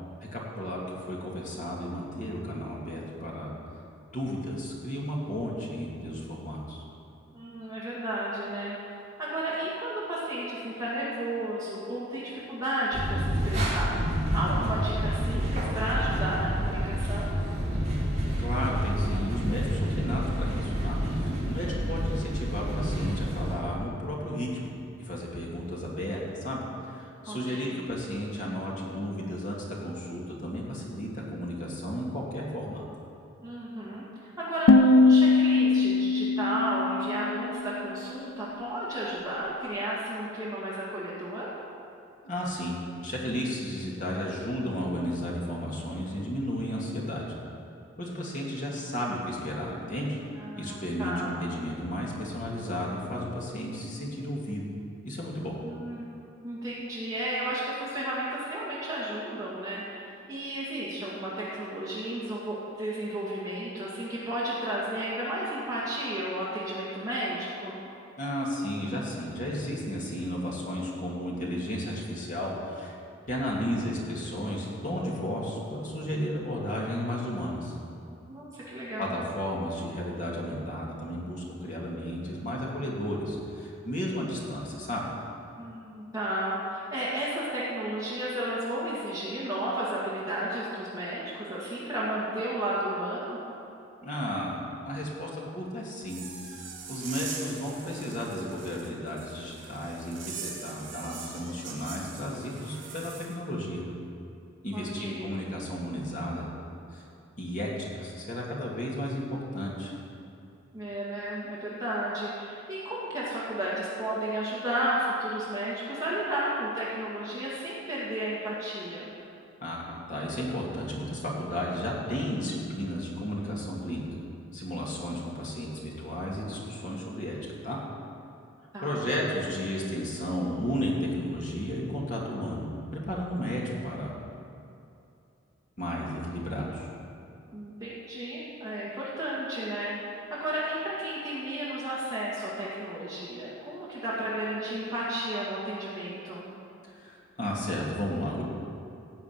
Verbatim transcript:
Recapitular o que foi conversado e manter o canal aberto para dúvidas cria uma ponte entre os formatos. Hum, é verdade, né? Agora, e quando o paciente assim, está nervoso ou tem dificuldade para se expressar? Há alguma dica simples para ajudar na comunicação? Claro, tem sim. Os médicos são treinados para isso, tá? O médico pode incentivar o paciente a falar no próprio ritmo e fazer perguntas abertas, sabe? Ok. Sugerir que o paciente anote dúvidas antes da consulta também facilita a comunicação em qualquer formato. Uhum. Agora, um checklist digital enviado antes da consulta pode ajudar a criar assim, um clima mais acolhedor? Ah, sim, checklists digitais ajudam a organizar informações e diminuem a ansiedade, pois o paciente já sabe o que esperar, entende? Isso Ah, permite um tá. atendimento mais personalizado e faz o paciente se sentir ouvido. Isso é muito bom. Hum, entendi. É, eu acho que essas ferramentas realmente ajudam, né? E existe alguma tecnologia em desenvol- desenvolvimento assim que pode trazer ainda mais empatia ao atendimento médico? Ah, sim, já sim. Já existem assim inovações como inteligência artificial que analisa expressões e tom de voz para sugerir abordagens mais humanas. Nossa, que legal. Plataformas de realidade aumentada também buscam criar ambientes mais acolhedores, mesmo à distância, sabe? Hum, tá. É, essas tecnologias elas vão exigir novas habilidades dos médicos assim para manter o lado humano? Ah, a resposta curta é sim. Os médicos vão precisar desenvolver habilidades digitais e interpretar dados emocionais trazidos pela tecnologia. Ok. Investir em comunicação humanizada e ética será cada vez mais importante. É, né? É verdade. E como que as faculdades podem ajudar futuros médicos a lidar com tecnologia sem perder a empatia? Ah, tá, isso é importante. Muitas faculdades já têm disciplinas de comunicação clínica, simulações com pacientes virtuais e discussões sobre ética, tá? Tá. Projetos de extensão unem tecnologia e contato humano, preparando o médico para mais equilibrados. Entendi. É importante, né? Agora, e para quem tem menos acesso à tecnologia, como que dá para garantir empatia no atendimento? Ah, certo, vamos lá.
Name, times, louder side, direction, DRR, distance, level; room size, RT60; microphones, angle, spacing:
voice 1, 0.3-3.5 4.1-6.8 18.4-32.8 42.2-47.3 48.0-50.2 50.5-54.7 55.0-55.6 68.2-72.9 73.3-77.8 79.0-85.1 94.0-94.6 94.8-96.2 96.5-103.8 104.6-106.5 106.9-107.0 107.4-109.9 119.6-124.1 124.5-127.8 128.8-132.7 132.9-134.2 135.8-136.9 146.9-148.4, equal, 40° left, -3 dB, 2.6 m, -33 dB
voice 2, 7.3-8.8 9.2-17.3 27.3-27.8 33.4-41.5 50.4-51.3 55.6-56.1 56.4-67.8 78.3-79.2 85.6-93.4 104.7-105.3 110.7-119.1 128.7-129.1 137.5-146.5, right 1 dB, 20° right, -7 dB, 2.4 m, -33 dB
sound 1, 12.9-23.6, equal, 35° right, 2.5 m, -29 dB
sound 2, 34.7-37.7, left 3 dB, 85° left, 0.4 m, -21 dB
sound 3, 96.0-103.3, right 6 dB, 75° right, 3.0 m, -42 dB
16.5 x 5.9 x 9.0 m, 2.6 s
head